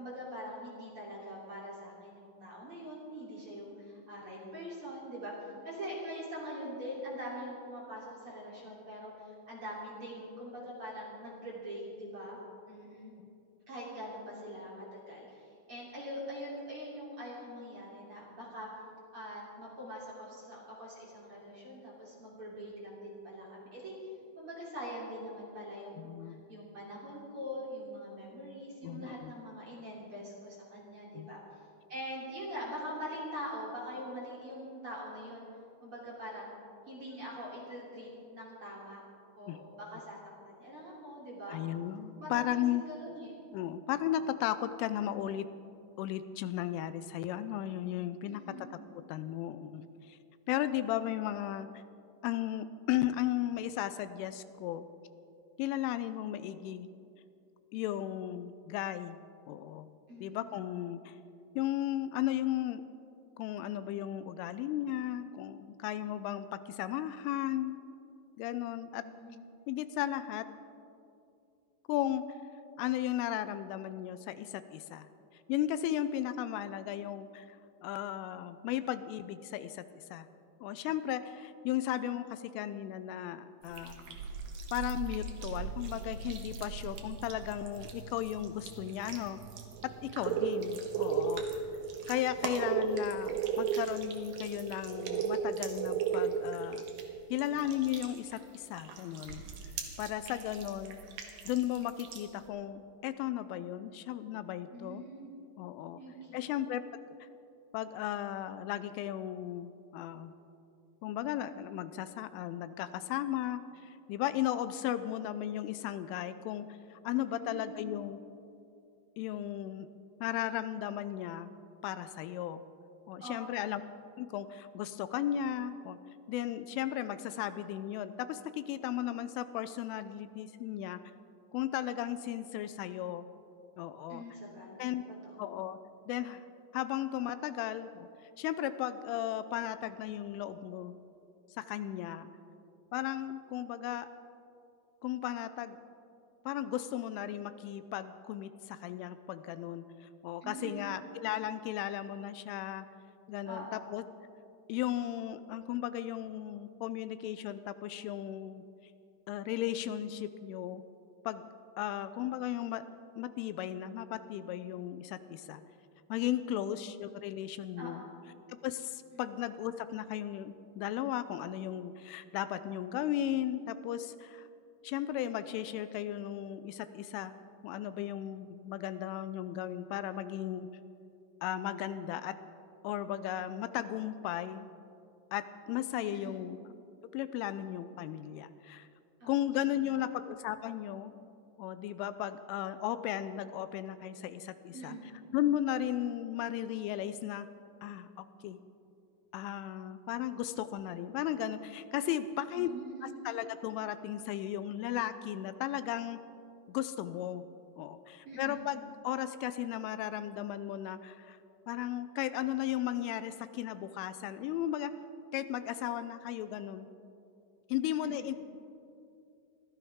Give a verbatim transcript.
Kumbaga parang hindi talaga para sa'kin yung tao na yun, hindi siya yung, ah, right person, 'di ba? Kasi ngayon sa ngayon din ang daming pumapasok sa relasyon pero ang dami ding kumbaga parang nagbre-break, 'di ba? Mm. Kahit gaano pa sila katagal. And ayu ayun ayun yung ayaw kong mangyari na baka, ah, ma pumasok ako sa ako sa isang relasyon tapos magbe-break lang din pala kami. Eh, di kumbaga sayang din naman pala yung yung panahon ko, yung mga memories, yung lahat ng mga ininvest ko sa kanya, 'di ba? And yun nga, baka maling tao, baka yung mali yung tao na yun, kumbaga parang hindi niya ako iti-treat ng tama Hmm. o baka sasaktan niya lang ako, 'di ba? Ayun, Marami kasing parang gano'n, eh. hmm, parang natatakot ka na maulit-ulit yung nangyari sa'yo ano, yun yung Mm. pinakatatakutan mo, hmm. Pero 'di ba may mga ang ang maisa-suggest ko, kilalanin mong maigi yung guy, oo. 'Di ba Mm. kung yung ano yung kung ano ba yung ugali niya, kung kaya mo bang pakisamahan, gano'n. At Mm. higit sa lahat kung ano yung nararamdaman niyo sa isa't isa. Yun kasi yung pinakamahalaga yung, ah, may pag-ibig sa isa't isa. O siyempre yung sabi mo kasi kanina na, ah, parang mutual kumbaga hindi pa sure kung talagang ikaw yung gusto niya ano, at ikaw din, oo. Kaya kailangan na magkaroon din kayo ng matagal na pag, ah, kilalanin niyo yung isa't isa, gano'n. Para sa gano'n, dun mo makikita kung eto na ba yun, siya na ba ito? Hmm, Oo. Eh, okey. siyempre 'pag 'pag, ah, lagi kayong, ah, kumbaga na magsasa ah, nagkakasama, 'di ba ino-observe mo naman yung isang guy kung ano ba talaga yung yung nararamdaman niya para sa'yo. O siyempre Oo. alam mo kung gusto ka niya, o then siyempre magsasabi din yun. Tapos nakikita mo naman sa personalities niya kung talagang sincere sa'yo, oo. Hmm, sabagay, And totoo. oo, then habang tumatagal, siyempre 'pag, ah, panatag na yung loob mo sa kanya, parang kumbaga kung panatag, parang gusto mo na rin makipag-commit sa kanya 'pag gano'n. Oo, kasi nga Hmm, kilalang-kilala mo na siya, gano'n. oo. Tapos yung ang kumbaga yung communication tapos yung, ah, relationship niyo 'pag, ah, kumbaga yung ma matibay na, mapatibay yung isa't isa. Maging close yung relation niyo. Oo. Tapos 'pag nag-usap na kayong dalawa kung ano yung dapat niyong gawin, tapos siyempre magse-share kayo nung isa't isa kung ano ba yung maganda niyong gawin para maging, ah, maganda at or baga matagumpay at masaya yung pinaplano niyong pamilya. Kung Oo. gano'n yung napag-usapan niyo, o 'di ba 'pag, ah, open nag-open na kayo sa isa't isa, Mm. dun mo na rin mare-realize na, ah, okey, ah, parang gusto ko na rin, parang gano'n. Kasi baka hindi kasi Hmm. talaga dumarating sa'yo yung lalaki na talagang gusto mo, oo. Pero Mm. 'pag oras kasi na mararamdaman mo na parang kahit ano na yung mangyari sa kinabukasan, yung kumbaga kahit mag-asawa na kayo gano'n, hindi mo na Mm. in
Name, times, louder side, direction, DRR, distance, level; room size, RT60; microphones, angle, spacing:
voice 1, 0.0-12.4 12.7-13.1 13.7-18.7 19.1-31.4 31.9-35.5 35.8-36.5 36.9-39.0 39.4-40.2 40.4-41.6 42.2-43.4 48.2-48.7 60.1-60.6 68.9-69.4 90.0-90.5 104.7-105.3 106.0-106.4 117.1-117.8 123.2-123.5 134.1-135.4 150.4-150.8 153.5-153.9 166.5-166.8 167.8-168.1 169.1-169.2 186.1-186.4 189.2-190.0 194.7-195.1 202.6-203.1 208.2-208.6 218.0-218.1, equal, 30° right, -5 dB, 3.4 m, -43 dB
voice 2, 26.0-26.4 28.8-29.3 31.1-31.3 39.5-39.6 41.5-42.9 43.5-45.5 46.0-48.4 48.9-49.8 50.1-50.2 50.5-51.8 52.2-54.9 55.6-56.9 57.7-59.2 59.5-59.9 60.2-61.2 61.6-62.8 63.4-67.7 68.4-69.1 69.7-70.5 71.9-72.2 72.8-75.1 75.5-77.6 77.8-80.3 80.6-84.2 84.7-89.4 89.8-91.4 92.1-96.8 97.3-99.4 100.0-101.0 101.5-105.0 105.6-106.0 106.3-106.8 107.7-110.3 111.0-118.2 119.2-119.9 120.2-121.5 121.8-122.6 123.1-123.8 124.2-126.0 126.3-131.0 131.5-133.3 133.8-134.2 134.8-135.1 135.4-135.8 136.1-136.4 136.7-138.1 138.4-141.0 141.6-142.3 142.9-144.1 145.0-145.8 146.5-152.9 153.3-154.0 154.7-158.6 159.3-160.8 161.2-161.4 161.8-162.9 163.2-165.6 166.1-168.0 168.5-174.5 174.8-177.3 177.6-180.7 181.4-182.4 182.8-184.7 185.3-186.6 187.1-188.9 189.3-191.1 191.6-195.0 195.3-197.5 197.8-198.6 199.3-202.7 203.0-206.2 206.7-207.4 207.8-211.4 211.7-214.9 215.3-216.9 217.7-218.3, left 12 dB, 85° left, 12 dB, 3.1 m, -35 dB
sound 1, 83.6-102.5, right 5 dB, 65° right, 2.3 m, -44 dB
sound 2, 85.6-86.6 87.0-87.3 87.8-88.1 88.5-88.6 88.8-88.9 89.4-97.2, right 6 dB, 85° right, 2.4 m, -34 dB
24.5 x 16.0 x 3.6 m, 2.5 s
omnidirectional pair, 5.6 m